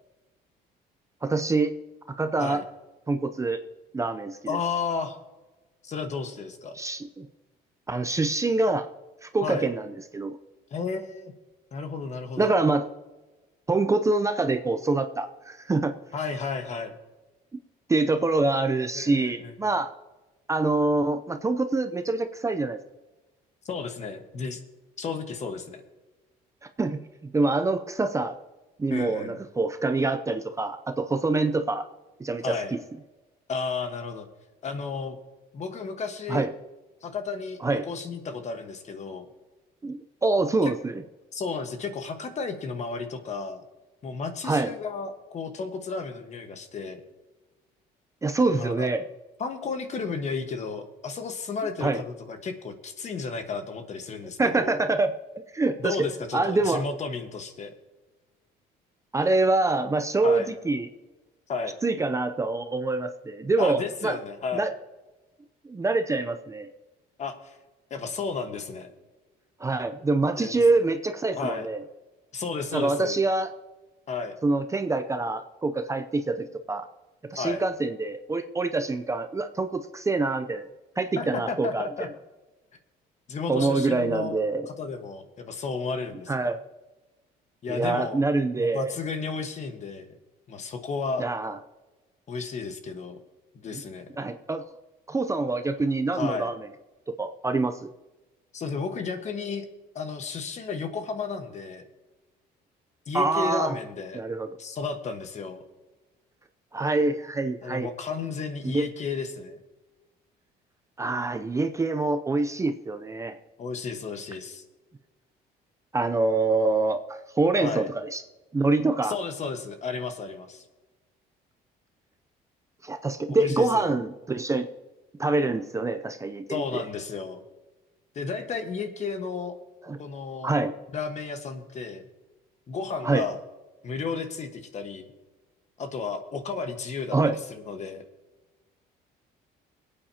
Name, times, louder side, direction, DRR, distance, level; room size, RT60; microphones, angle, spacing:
voice 1, 1.2-1.7 2.1-2.6 3.1-3.6 3.9-4.6 6.7-7.3 7.9-8.9 9.2-9.9 10.1-10.4 12.4-12.9 13.7-15.9 17.9-19.9 20.5-22.8 26.8-27.0 27.3-28.4 28.8-31.9 32.2-32.8 36.3-36.5 37.6-37.9 39.8-40.9 44.4-44.7 48.2-49.0 51.8-52.0 54.4-55.1 55.5-56.0 56.3-56.8 59.1-60.9 61.8-64.2 64.5-64.7 65.6-66.7 69.6-71.8 72.7-73.5 74.4-76.9 77.3-80.7 81.0-81.9 83.5-84.7 86.3-86.6 87.7-88.9 91.2-91.6 93.7-93.8 94.2-94.6 95.1-96.6 97.2-97.9 103.1-103.7 104.1-104.5 106.7-107.9 108.7-108.9 111.0-113.4 115.9-118.2 118.5-119.1 122.8-124.7 125.2-126.8 129.9-130.0 130.4-130.7 133.0-133.2 137.1-137.4, right 3 dB, 20° right, 8 dB, 0.6 m, -25 dB
voice 2, 4.5-5.2 5.8-6.7 9.4-9.7 10.7-11.3 11.7-12.6 16.1-16.9 18.9-19.5 23.6-24.6 25.0-25.8 28.9-29.4 32.4-32.7 33.5-34.3 34.6-35.2 35.5-36.5 37.0-39.3 40.6-40.7 41.3-43.6 44.0-47.0 48.5-48.9 49.4-54.7 55.8-57.7 60.2-60.5 61.5-61.7 63.6-64.7 67.2-67.6 67.9-68.9 70.3-70.6 71.3-71.7 72.3-73.2 74.1-74.3 77.3-77.6 81.2-82.1 83.3-84.4 84.7-86.3 87.6-88.2 88.5-90.1 90.5-91.3 92.3-93.2 93.6-94.1 96.1-96.5 98.5-99.7 99.9-101.8 103.1-104.2 104.6-105.6 107.6-109.6 113.6-114.6 117.6-117.9 119.0-120.6 123.3-123.9 126.5-127.4 128.1-129.6 130.0-130.5 130.9-132.0 132.7-133.4 133.8-135.1 135.8-138.0, left 5 dB, 45° left, 7 dB, 1.5 m, -33 dB
23.0 x 8.8 x 2.9 m, 1.2 s
cardioid pair, 110°, 17 cm